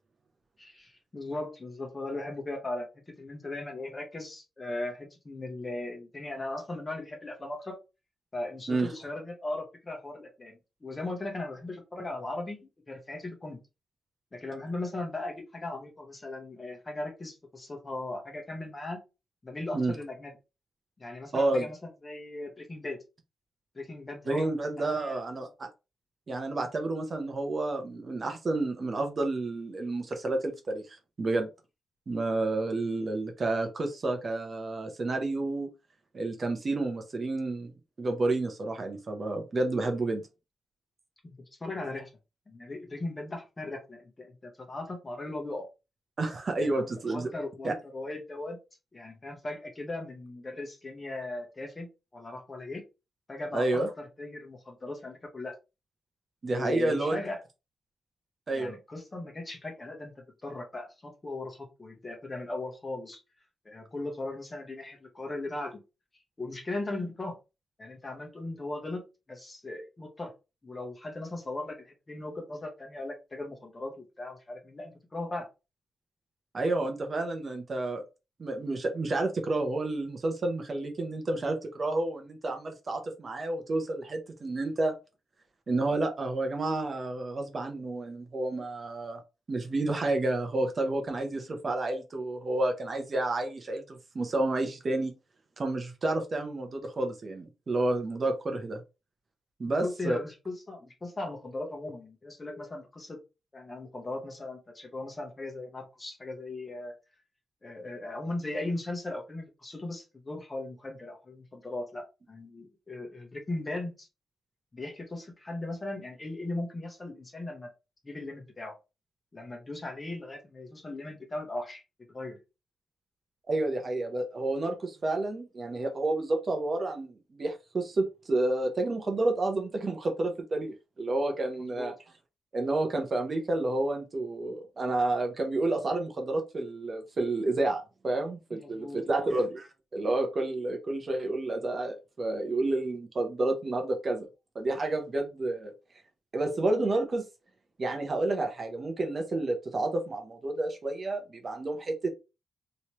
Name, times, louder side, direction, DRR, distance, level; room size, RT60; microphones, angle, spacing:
voice 1, 0.6-2.9 3.2-7.8 8.3-13.6 14.3-19.0 19.4-20.3 21.0-21.8 22.0-23.0 23.7-24.5 24.9-25.2 41.2-42.1 42.5-45.6 46.6-48.6 48.9-52.8 53.3-55.5 56.4-57.4 58.5-63.2 63.6-65.8 66.4-67.4 67.8-69.0 69.3-70.3 70.6-75.5 99.7-103.2 103.5-106.9 107.6-114.1 114.7-117.7 118.0-118.8 119.3-121.8 122.1-122.4 131.7-131.9 138.5-139.3, left 2 dB, 25° left, 2 dB, 0.9 m, -38 dB
voice 2, 21.3-21.7 24.3-25.7 26.3-31.5 32.1-35.7 36.1-37.7 38.0-40.2 46.2-47.3 47.6-47.7 53.5-53.9 56.4-57.2 58.5-58.7 76.5-78.0 78.4-84.9 85.7-89.2 89.5-95.1 95.6-98.8 99.6-100.2 123.5-131.9 132.5-139.7 139.9-144.3 144.5-145.7 146.3-147.3 147.8-152.1, right 2 dB, 35° right, 4 dB, 0.6 m, -30 dB
3.1 x 2.9 x 2.9 m, 0.28 s
wide cardioid pair, 135°, 0 cm